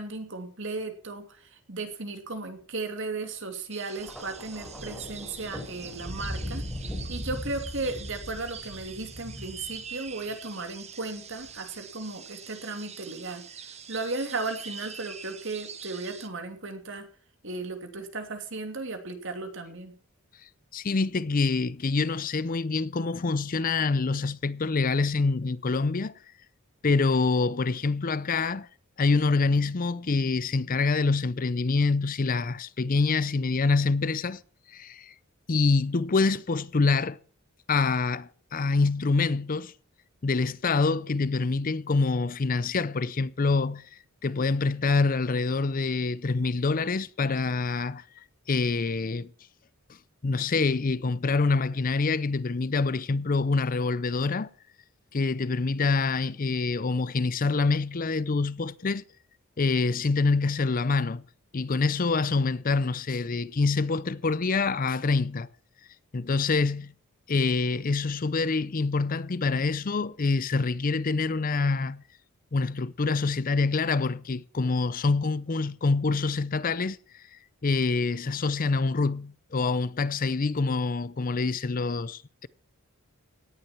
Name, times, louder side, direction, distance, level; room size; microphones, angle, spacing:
voice 1, 0.0-6.6 7.1-17.1 17.4-20.0, right 3 dB, 60° right, 2.9 m, -35 dB
sound 1, 3.7-16.3, right 7 dB, 30° right, 1.4 m, -44 dB
Thunder, 4.0-10.3 11.3-11.6, equal, ahead, 5.7 m, -38 dB
voice 2, 20.7-26.1 26.8-28.7 29.0-34.4 34.7-35.1 35.5-37.2 37.7-39.7 40.2-43.9 44.2-48.0 48.5-49.3 50.2-54.5 55.1-59.0 59.6-61.3 61.5-65.5 66.1-66.9 67.3-72.0 72.5-82.5, left 3 dB, 40° left, 0.5 m, -26 dB
17.5 x 11.0 x 4.6 m
head